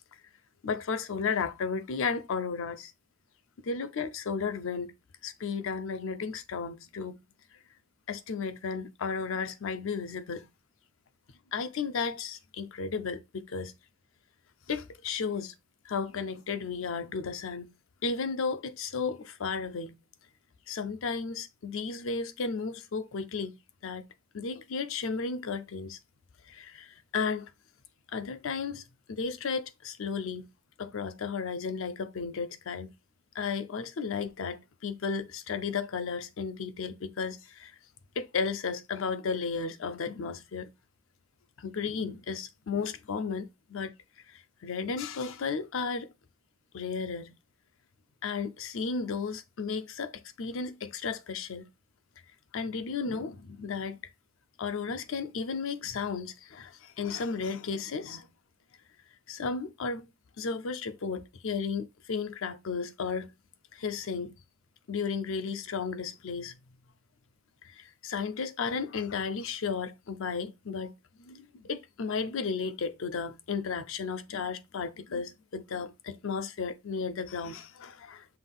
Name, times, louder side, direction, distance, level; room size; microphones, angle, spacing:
voice 1, 0.6-2.9 3.6-4.9 5.2-7.2 8.1-10.5 11.5-13.7 14.7-15.5 15.8-17.7 18.0-19.9 20.7-23.6 23.8-24.0 24.3-26.0 26.5-27.5 28.1-30.4 30.8-32.9 33.3-37.7 38.2-40.7 41.6-43.9 44.3-46.1 46.7-47.3 48.2-51.7 52.5-54.0 54.6-58.3 59.3-60.1 60.4-63.3 63.7-64.3 64.9-66.5 67.6-70.9 71.2-78.4, left 5 dB, 65° left, 0.5 m, -34 dB
5.7 x 2.3 x 3.5 m
head